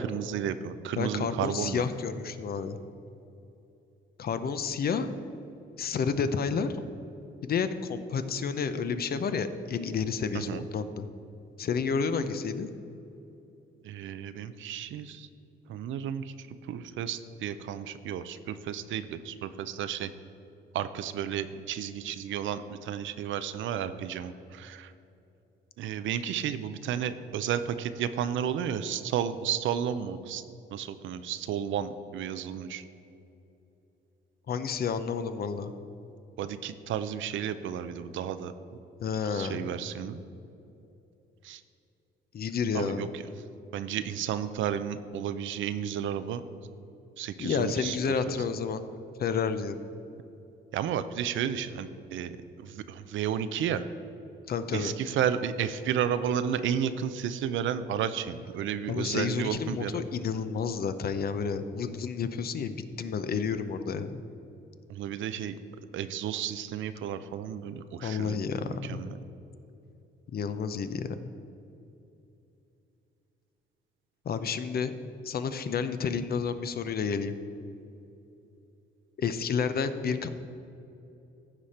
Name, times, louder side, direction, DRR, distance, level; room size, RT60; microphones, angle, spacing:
voice 1, 0.0-1.8 10.4-10.7 13.8-15.3 15.7-20.1 20.7-24.9 25.8-30.4 30.7-32.8 36.4-38.5 39.3-40.2 41.4-41.6 42.7-43.2 43.7-46.4 47.2-48.0 48.3-48.4 50.7-53.8 54.7-60.0 64.9-65.6 65.9-69.2, right 9 dB, 75° right, 12 dB, 0.5 m, -32 dB
voice 2, 1.0-2.8 4.2-5.1 5.8-6.8 7.4-11.1 11.6-12.7 34.5-35.7 39.0-39.7 42.3-43.1 47.4-48.8 49.2-49.8 54.5-55.0 58.9-64.2 68.0-69.0 70.3-71.3 74.3-74.9 75.2-77.4 79.2-80.3, left 6 dB, 50° left, 11 dB, 0.6 m, -30 dB
15.0 x 5.0 x 4.3 m, 2.8 s
cardioid pair, 90°, 20 cm